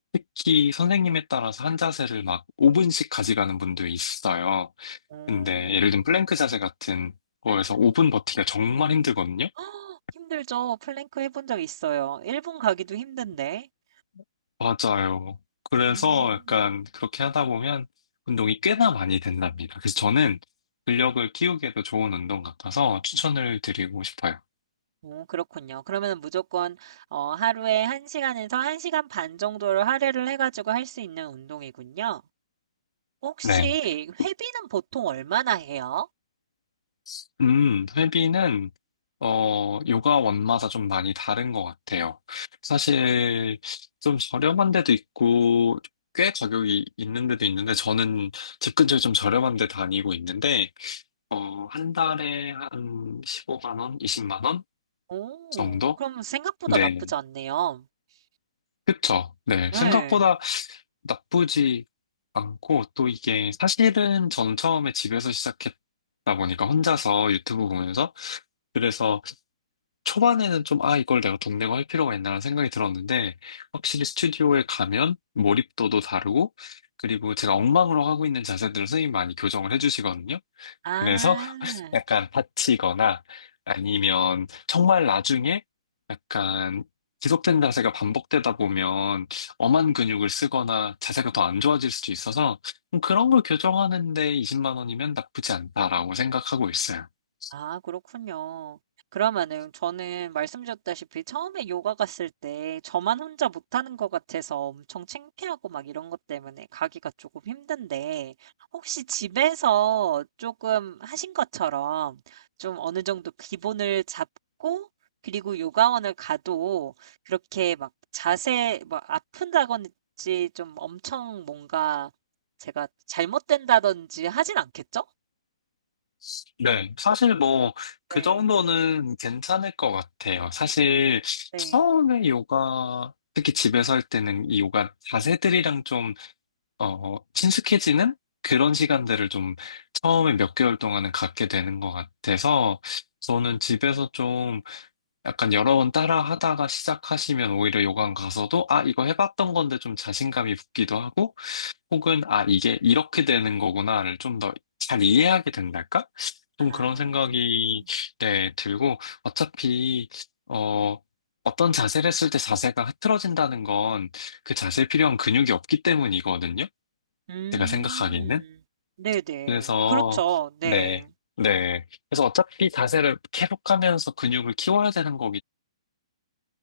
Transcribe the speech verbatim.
특히 선생님에 따라서 한 자세를 막 오 분씩 가져가는 분도 있어요. 근데 예를 음. 들면 플랭크 자세 같은 거에서 오 분 버티기가 정말 힘들거든요. 힘들죠. 플랭크 해본 적 있어요. 일 분 가기도 힘든데. 맞아요. 그래서 음. 약간 그렇게 하다 보면 운동이 꽤나 많이 된답니다. 그래서 저는 근력을 키우기에도 좋은 운동 같아서 추천을 드리고 싶어요. 오, 그렇군요. 그러면 무조건 어, 하루에 한 시간에서 한 시간 반 정도를 할애를 해가지고 할 수 있는 운동이군요. 네. 혹시 회비는 보통 얼마나 해요? 음, 회비는, 어, 요가 원마다 좀 많이 다른 것 같아요. 사실, 좀 저렴한 데도 있고, 꽤 가격이 있는 데도 있는데, 저는 집 근처에 좀 저렴한 데 다니고 있는데, 어, 한 달에 한 십오만 원, 이십만 원 오, 정도? 그럼 생각보다 네. 나쁘지 않네요. 그쵸. 네. 네. 생각보다 나쁘지 않고, 또 이게 사실은 전 처음에 집에서 시작했다 보니까 혼자서 유튜브 보면서, 그래서 초반에는 좀, 아, 이걸 내가 돈 내고 할 필요가 있나라는 생각이 들었는데, 확실히 스튜디오에 가면 몰입도도 다르고, 그리고 제가 엉망으로 하고 있는 자세들을 선생님이 많이 교정을 해주시거든요. 그래서 아, 약간 다치거나 아니면 정말 나중에 약간 지속된 자세가 반복되다 보면 엄한 근육을 쓰거나 자세가 더 안 좋아질 수도 있어서 그런 걸 교정하는데 이십만 원이면 나쁘지 않다라고 생각하고 있어요. 아, 그렇군요. 그러면은 저는 말씀드렸다시피 처음에 요가 갔을 때 저만 혼자 못하는 것 같아서 엄청 창피하고 막 이런 것 때문에 가기가 조금 힘든데 혹시 집에서 조금 하신 것처럼 좀 어느 정도 기본을 잡고 그리고 요가원을 가도 그렇게 막 자세 막 아픈다든지 좀 엄청 뭔가 제가 잘못된다든지 하진 않겠죠? 네, 사실 뭐, 그 네, 정도는 괜찮을 것 같아요. 사실, 네. 처음에 요가, 특히 집에서 할 때는 이 요가 자세들이랑 좀, 어, 친숙해지는 그런 시간들을 좀 처음에 몇 개월 동안은 갖게 되는 것 같아서, 저는 집에서 좀 약간 여러 번 따라 하다가 시작하시면 오히려 요강 가서도, 아, 이거 해봤던 건데 좀 자신감이 붙기도 하고, 혹은, 아, 이게 이렇게 되는 거구나를 좀 더 잘 이해하게 된달까? 좀 그런 아. 생각이, 네, 들고, 어차피, 어, 어떤 자세를 했을 때 자세가 흐트러진다는 건 그 자세에 필요한 근육이 없기 때문이거든요? 제가 생각하기에는. 음. 네네. 그래서, 그렇죠. 네, 네. 네. 그래서 어차피 자세를 계속 하면서 근육을 키워야 되는 거기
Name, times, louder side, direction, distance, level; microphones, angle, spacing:
voice 1, 0.1-5.0 5.3-7.1 7.4-9.5 14.6-15.4 15.7-17.9 18.3-20.4 20.9-24.4 33.4-33.7 37.1-38.7 39.2-45.8 46.1-51.0 51.3-54.6 55.5-56.0 56.7-57.1 58.9-60.8 61.0-61.8 62.3-65.7 66.3-68.4 68.7-69.3 70.1-80.7 81.0-85.6 86.3-86.8 87.2-97.1 97.4-97.5 126.2-136.3 136.8-138.1 138.4-144.9 145.2-156.3 156.6-160.2 160.5-161.0 161.4-166.7 167.5-168.4 169.5-170.2 170.6-171.0 171.4-171.8 172.1-175.4, left 7 dB, 75° left, 2.2 m, -24 dB
voice 2, 5.1-5.9 7.5-7.6 9.6-13.7 15.9-16.6 25.0-32.2 33.2-36.1 55.1-56.8 57.1-57.9 59.7-60.2 80.8-82.0 97.5-98.8 99.1-107.1 107.4-108.3 108.8-114.3 114.6-114.9 115.2-119.9 120.2-122.1 122.6-125.0 128.1-128.3 131.5-131.8 156.7-157.4 167.3-168.6 169.0-171.1, right 11 dB, 45° right, 4.5 m, -28 dB
hypercardioid pair, 165°, 3 cm